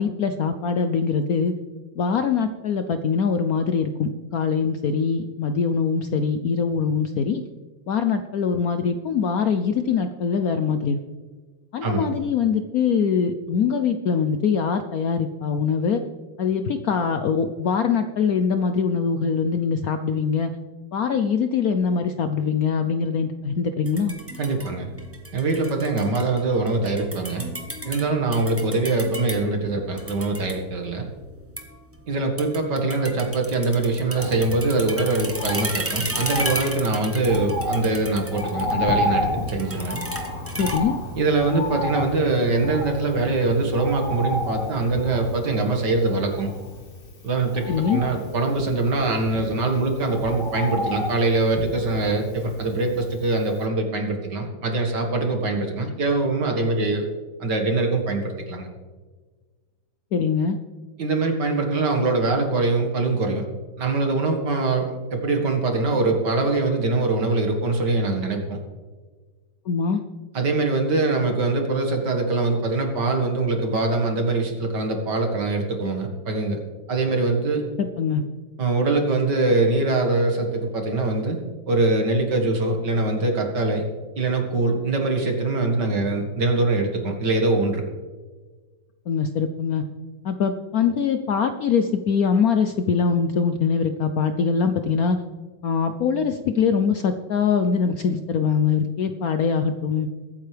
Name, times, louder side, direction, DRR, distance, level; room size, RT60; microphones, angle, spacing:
voice 1, 0.0-1.5 2.0-7.4 7.9-11.0 11.7-16.0 16.4-20.5 20.9-24.1 40.6-41.0 47.7-48.0 60.1-60.6 69.7-70.0 77.8-78.2 89.1-89.8 90.2-95.2 95.6-100.1, left 6 dB, 65° left, 8 dB, 0.9 m, -23 dB
sound 1, 23.9-40.8, right 1 dB, 10° right, 0.6 m, -35 dB
voice 2, 24.4-24.9 25.3-27.5 27.8-31.0 32.1-40.0 41.2-46.5 47.2-57.0 57.4-58.7 61.0-63.4 63.8-68.6 70.3-76.6 76.9-77.6 78.6-81.4 81.7-83.8 84.2-87.8, right 3 dB, 60° right, 3 dB, 2.4 m, -23 dB
Bird, 34.2-53.3 53.6-53.7, left 1 dB, 30° left, 1.6 m, -31 dB
22.0 x 9.2 x 3.4 m, 1.4 s
omnidirectional pair, 2.1 m